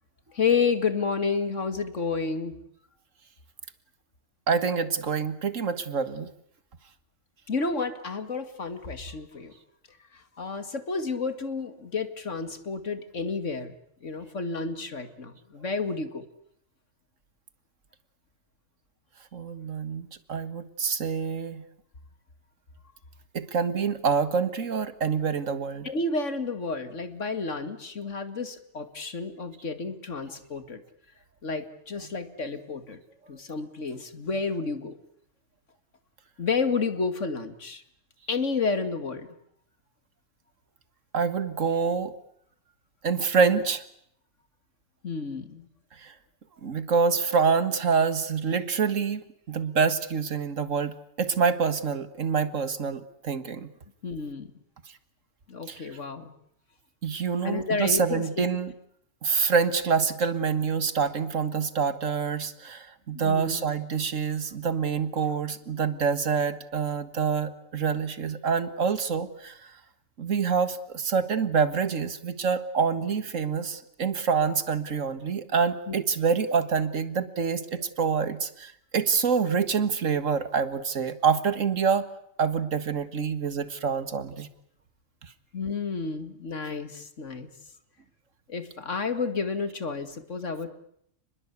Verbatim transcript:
Hey, good morning. How's it going? I think it's going pretty much well. You know what? I've got a fun question for you. Uh, suppose you were to get transported anywhere, you know, for lunch right now. Where would you go? For lunch, I would say it can be in our country or anywhere in the world. Anywhere in the world. Like by lunch, you have this option of getting transported, like just like teleported to some place. Where would you go? Where would you go for lunch? Anywhere in the world. I would go in French Hmm. because France has literally the best cuisine in the world. It's my personal, in my personal thinking. Hmm. Okay, wow. You And is know, there the anything seventeen specific? French classical menus starting from the starters, the Hmm. side dishes, the main course, the dessert, uh, the relishes, and also we have certain beverages which are only famous in France country only, and it's very authentic. The taste it provides, it's so rich in flavor. I would say after India, I would definitely visit France only. Hmm, nice, nice. If I were given a choice, suppose I were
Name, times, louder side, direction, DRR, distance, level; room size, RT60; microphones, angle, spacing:
voice 1, 0.3-2.6 7.5-9.5 10.1-13.7 14.0-16.2 25.8-30.8 31.4-33.0 33.3-35.0 36.4-37.8 38.3-39.3 45.0-45.7 54.0-54.5 55.5-56.3 57.4-58.5 63.1-63.6 75.9-76.0 85.5-87.5 88.5-90.7, left 4 dB, 70° left, 10 dB, 2.5 m, -30 dB
voice 2, 4.5-6.3 19.3-21.6 23.3-25.9 41.1-42.1 43.0-43.8 46.0-46.1 46.6-53.7 55.7-55.9 57.0-58.7 59.2-69.7 70.2-82.1 82.4-84.5, right 6 dB, 75° right, 12 dB, 2.0 m, -26 dB
29.5 x 21.0 x 8.3 m, 0.71 s
omnidirectional pair, 1.3 m